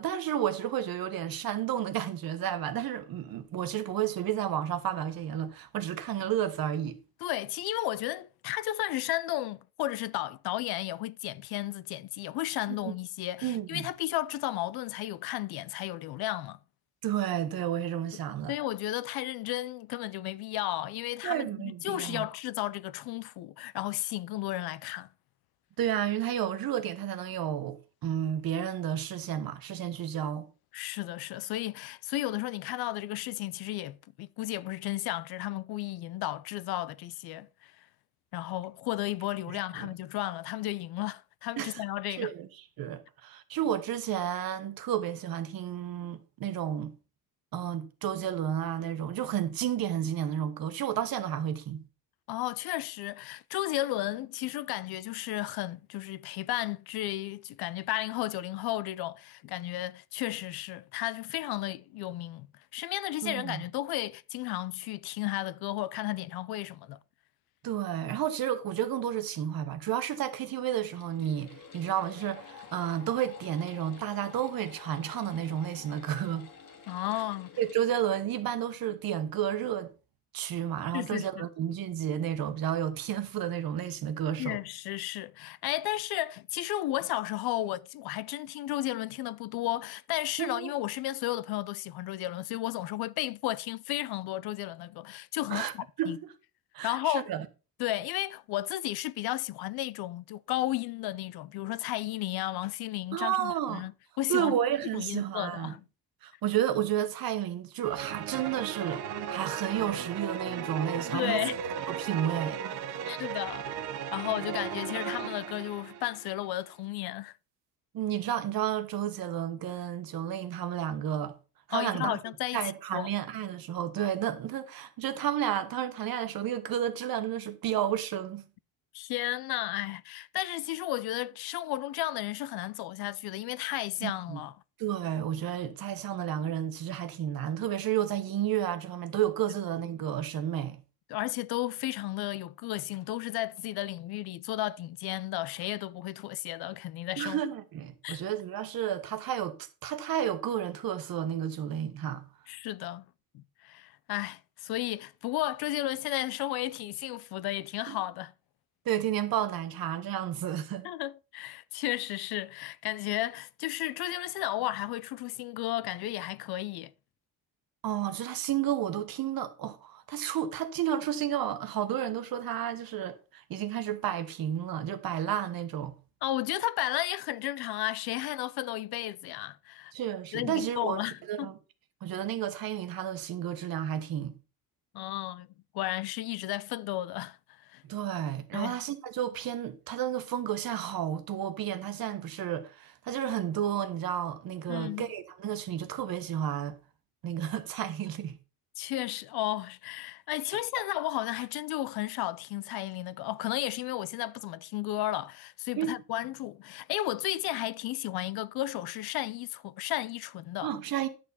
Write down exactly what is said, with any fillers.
但是我其实会觉得有点煽动的感觉在吧？但是，嗯，我其实不会随便在网上发表一些言论，我只是看个乐子而已。对，其实因为我觉得他就算是煽动，或者是导导演也会剪片子、剪辑也会煽动一些，因为嗯，他必须要制造矛盾才有看点，才有流量嘛。对对，我也这么想的。所以我觉得太认真根本就没必要，因为他们其实对，没必就是要要。制造这个冲突，然后吸引更多人来看。对啊，因为它有热点，它才能有嗯别人的视线嘛，视线聚焦。是的，是的，所以，所以有的时候你看到的这个事情，其实也不，估计也不是真相，只是他们故意引导制造的这些，然后获得一波流量，他们就赚了，他们就赢了，他们只想要这个。确实，是我之前特别喜欢听那种，嗯、周杰伦啊那种，就很经典、很经典的那种歌，其实我到现在都还会听。哦，确实，周杰伦其实感觉就是很，就是陪伴这，就感觉八零后、九零后这种感觉，确实是，他就非常的有名，身边的这些人感觉嗯，都会经常去听他的歌或者看他的演唱会什么的。对。然后其实我觉得更多是情怀吧，主要是在 K T V 的时候你，你知道吗？就是嗯、都会点那种大家都会传唱的那种类型的歌。哦，对，周杰伦一般都是点歌热区嘛，然后周杰伦、是是是，林俊杰那种比较有天赋的那种类型的歌手。确实是，哎，但是其实我小时候我我还真听周杰伦听的不多，但是呢，因为我身边所有的朋友都喜欢周杰伦，所以我总是会被迫听非常多周杰伦的歌，就很好听。然后，是的，对，因为我自己是比较喜欢那种就高音的那种，比如说蔡依林啊、王心凌、张韶哦，涵，我喜对，欢我也很喜这种音色的。欢。我觉得，我觉得蔡依林就还真的是还很有实力的那一种类型，而且她自己对，有品味。是的。然后我就感觉其实他们的歌就伴随了我的童年。你知道，你知道周杰伦跟 Jolin 他们两个，他哦，们两个当时他好像在一在起过。谈恋爱的时候，对，那那，我觉得他们俩当时谈恋爱的时候，那个歌的质量真的是飙升。天呐，哎，但是其实我觉得生活中这样的人是很难走下去的，因为太像了。对，我觉得在线的两个人其实还挺难，特别是又在音乐啊这方面都有各自的那个审美。而且都非常的有个性，都是在自己的领域里做到顶尖的，谁也都不会妥协的，肯定在生活。对，我觉得主要是他太有他太有个人特色，那个九零他。是的，哎，所以不过周杰伦现在的生活也挺幸福的，也挺好的。对，天天泡奶茶这样子。确实是，感觉就是周杰伦现在偶尔还会出出新歌，感觉也还可以。哦，其实他新歌我都听的哦，他出他经常出新歌，好多人都说他就是已经开始摆平了，就摆烂那种。啊，我觉得他摆烂也很正常啊，谁还能奋斗一辈子呀？确实，觉得已但其实经够了。我觉得，我觉得那个蔡依林她的新歌质量还挺。嗯，果然是一直在奋斗的。对，然后他哎，现在就偏他的那个风格现在好多变，他现在不是他就是很多你知道那个 gay 嗯，他们那个群里就特别喜欢那个蔡依林。确实哦，哎，其实现在我好像还真就很少听蔡依林的歌哦，可能也是因为我现在不怎么听歌了，所以不太嗯，关注。哎，我最近还挺喜欢一个歌手是单依纯，单依纯的。哦，是啊，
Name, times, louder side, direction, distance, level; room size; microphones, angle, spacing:
voice 1, 0.0-7.0 12.7-12.9 13.4-13.9 17.0-18.5 21.2-22.2 25.8-30.5 39.8-39.9 41.6-42.5 42.8-46.9 47.5-51.8 63.2-63.6 67.6-76.5 77.6-79.9 80.3-84.6 90.4-90.7 95.5-95.7 96.0-96.2 96.7-97.5 103.1-103.9 104.3-105.7 106.2-111.4 111.9-112.6 117.9-121.3 121.7-122.2 122.5-128.4 134.0-134.4 134.8-140.8 147.2-152.2 157.9-158.0 158.8-160.9 167.8-175.9 179.9-181.0 181.3-181.6 182.0-184.3 187.8-196.7 197.2-198.4 205.8-205.9 210.6-211.1, right 10 dB, 65° right, 1.3 m, -31 dB
voice 2, 7.2-16.6 18.5-25.1 30.7-37.8 38.3-42.3 52.3-62.5 62.7-67.0 76.9-77.5 80.9-81.4 84.4-96.2 96.8-97.3 97.8-103.9 104.2-104.6 104.9-105.8 111.1-111.5 113.1-113.8 114.1-117.4 121.7-122.6 122.9-123.1 128.9-134.5 141.1-147.4 148.0-148.2 152.5-153.1 153.3-158.3 160.8-166.9 176.2-179.9 180.3-181.5 184.9-185.5 185.7-187.8 188.5-188.8 194.7-195.1 198.8-210.7, left 15 dB, 75° left, 0.6 m, -33 dB
sound 1, 70.6-77.8, left 6 dB, 60° left, 2.2 m, -50 dB
sound 2, 107.8-116.4, right 8 dB, 90° right, 1.2 m, -36 dB
10.0 x 7.0 x 4.2 m
cardioid pair, 105°, 37 cm